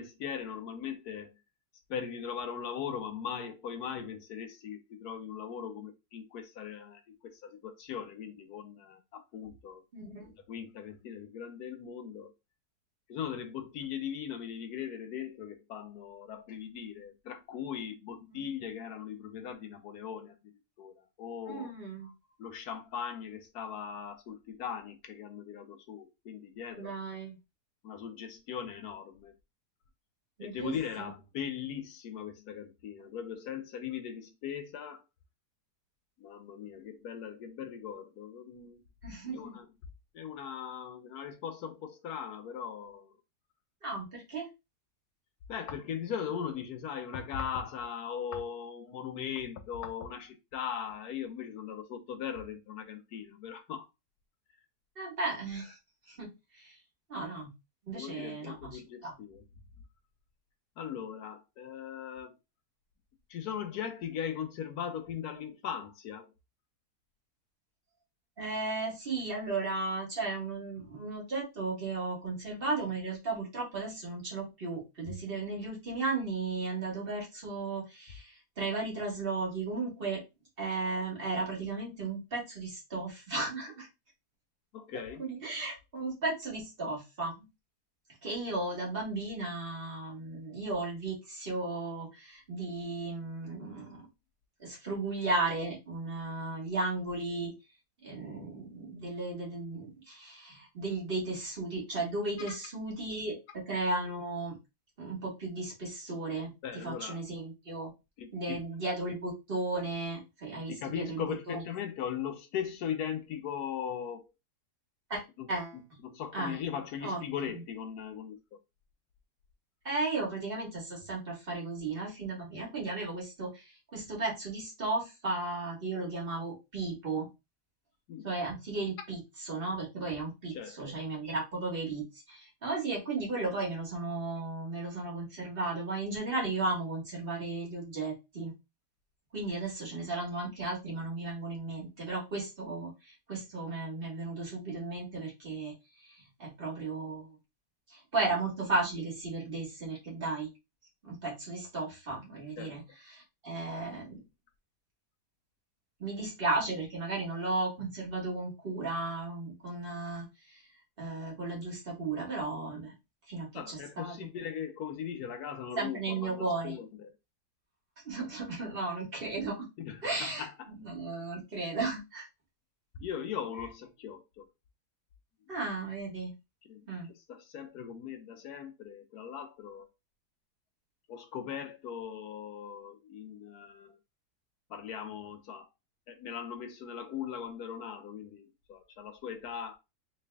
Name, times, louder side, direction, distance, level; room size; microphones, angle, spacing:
voice 1, 0.0-1.3 1.9-9.8 10.5-12.3 13.1-20.4 20.8-21.7 22.4-26.9 27.8-29.3 30.4-35.0 36.2-38.8 39.3-39.7 40.1-43.2 45.5-53.9 57.9-59.4 60.8-62.3 63.3-66.3 75.1-75.2 84.7-85.2 102.5-102.6 106.6-107.2 108.2-108.6 110.7-114.3 115.4-118.6 128.1-128.3 130.5-130.9 152.6-152.7 163.5-167.1 169.8-170.7 173.0-174.4 176.7-176.8 177.3-179.9 181.1-184.0 184.7-185.7 186.1-189.8, left 8 dB, 70° left, 1.1 m, -39 dB
voice 2, 9.9-10.3 18.3-18.4 21.5-22.1 26.7-27.4 30.4-31.1 39.0-39.6 43.8-44.5 55.0-55.8 56.1-56.3 56.6-56.7 57.1-57.5 57.8-59.1 68.4-80.2 80.6-83.9 85.2-87.5 88.2-94.0 94.6-97.5 98.0-103.4 103.7-104.6 105.0-106.5 106.8-107.9 108.3-111.6 115.1-115.2 115.5-115.7 116.3-116.6 117.0-117.2 119.8-123.6 123.9-127.3 128.2-129.2 129.5-138.5 139.3-145.7 146.4-147.3 147.9-150.5 151.0-152.8 153.1-154.2 156.0-160.6 161.0-162.9 163.3-164.1 165.8-166.7 168.0-169.7 170.0-172.3 175.5-176.3 176.9-177.1, right 3 dB, 35° right, 1.6 m, -35 dB
3.3 x 2.8 x 3.3 m
omnidirectional pair, 1.8 m